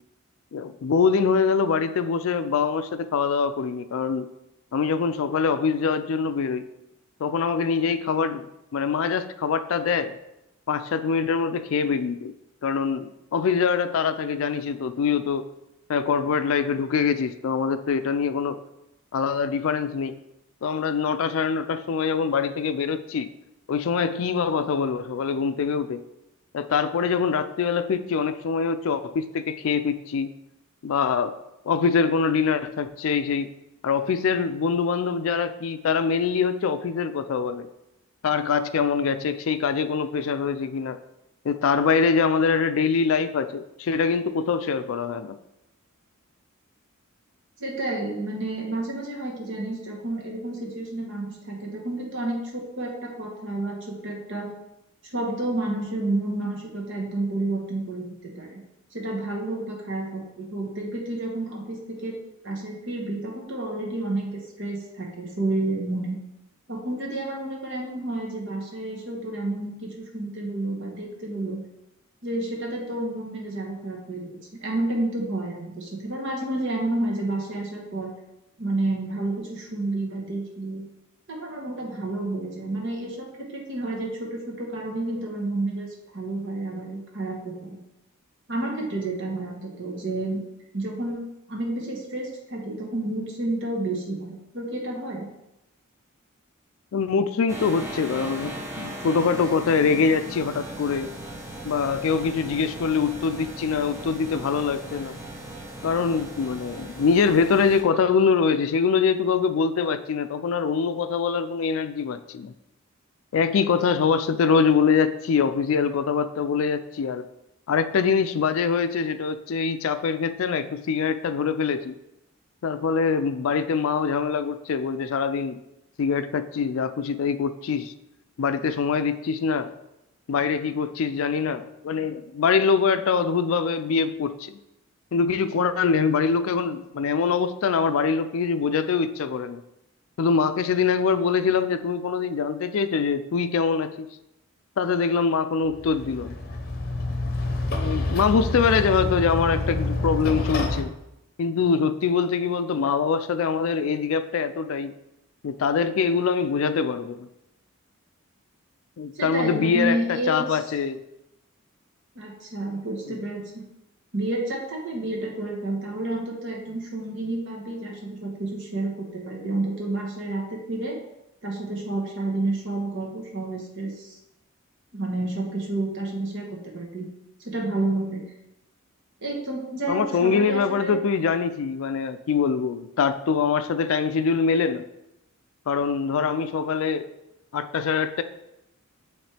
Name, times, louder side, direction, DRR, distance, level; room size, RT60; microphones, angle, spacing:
voice 1, 0.5-4.3 4.7-6.7 7.2-8.5 8.7-10.2 10.7-12.3 12.6-15.5 15.9-18.6 19.1-20.2 20.6-23.3 23.7-26.0 26.5-30.3 30.8-31.4 31.7-33.5 33.8-37.7 38.2-41.0 41.4-45.4 96.9-101.1 101.7-105.2 105.8-112.5 113.3-117.3 117.7-121.9 122.6-125.6 126.0-127.9 128.4-129.7 130.3-134.6 135.1-139.6 140.2-144.1 144.8-146.4 147.8-150.9 151.4-154.9 155.4-157.3 159.0-161.0 163.1-163.2 179.9-184.9 185.7-187.1 187.5-188.2, left 5 dB, 70° left, 11 dB, 0.4 m, -24 dB
voice 2, 47.6-54.5 55.0-58.6 58.9-62.2 62.4-66.2 66.7-71.6 72.2-78.1 78.6-80.9 81.3-87.8 88.5-90.4 90.7-95.3 159.1-160.6 162.1-163.7 164.1-171.0 171.4-174.2 174.9-177.1 177.4-178.2 179.2-181.0, right 2 dB, 60° right, 0 dB, 1.3 m, -30 dB
sound 1, 97.5-107.8, right 1 dB, 15° right, 0.9 m, -38 dB
sound 2, 145.6-150.8, left 2 dB, 50° left, 0.8 m, -28 dB
8.8 x 3.2 x 3.3 m, 0.87 s
head